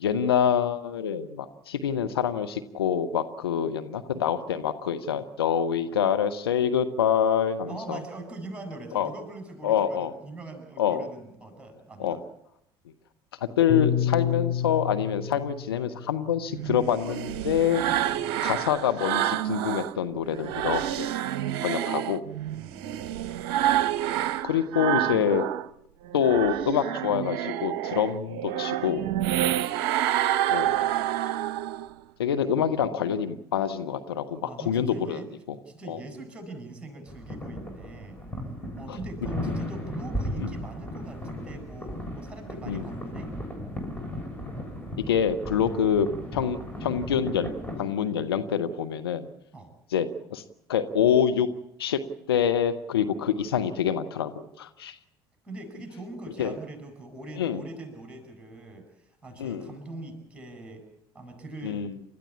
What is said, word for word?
옛날에 막 티비는 사랑을 싣고 막 그였나? 그 나올 때 막 그 이제 No we gotta say goodbye 어, 하면서 맞아. 어, 그 유명한 노래죠. 어, 누가 부른지 어, 모르지만 어, 유명한 어, 노래는 어, 나 압니다. 어. 다들 살면서 아니면 삶을 지내면서 한 번씩 들어봤는데 가사가 뭔지 궁금했던 노래들로 번역하고 그리고 이제 또 음악 좋아해가지고 드럼도 치고 되게는 음악이랑 관련이 많아진 것 같더라고. 막 아, 공연도 진짜 보러 이게 다니고. 진짜 어, 예술적인 인생을 즐기고 있네. 어, 근데 그 진짜 너 블로그 인기 많을 것 같은데 뭐, 뭐 사람들 많이 봤는데? 이게 블로그 평, 평균 연, 방문 연령대를 보면은 어, 이제 그 오, 육, 십 대 그리고 그 이상이 되게 많더라고. 근데 그게 좋은 거지. 이게 아무래도 그 오래, 응, 오래된 노래들을 아주 응, 감동 있게 아마 들을 응.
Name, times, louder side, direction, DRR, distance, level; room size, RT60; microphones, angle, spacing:
voice 1, 0.0-8.0 8.9-9.1 9.6-10.1 10.8-11.1 12.0-12.2 13.4-17.8 18.4-21.1 21.6-22.3 24.4-25.4 26.1-29.1 30.5-30.8 32.2-35.2 35.9-36.0 38.9-39.0 40.4-40.5 42.7-42.8 45.1-47.5 47.8-49.3 49.9-50.4 50.7-51.5 51.8-52.0 52.3-54.9 56.4-56.5 57.4-57.6 59.4-59.7 61.6-62.0, left 8 dB, 75° left, 9 dB, 1.1 m, -26 dB
voice 2, 7.7-12.2 17.9-18.3 22.5-23.2 29.5-29.7 32.5-32.6 34.4-38.2 38.8-43.3 49.5-49.7 55.4-60.8 61.1-61.9, right 2 dB, 10° right, 5 dB, 7.6 m, -42 dB
Piano, 13.7-18.1, left 9 dB, 45° left, 5.9 m, -30 dB
sound 1, 16.5-19.9 20.3-25.7 26.1-31.9, right 12 dB, 60° right, 0.8 m, -28 dB
sound 2, 37.1-47.8, left 1 dB, 15° left, 7.5 m, -36 dB
29.5 x 13.5 x 8.6 m, 0.78 s
figure-of-eight pair, 60°, 13 cm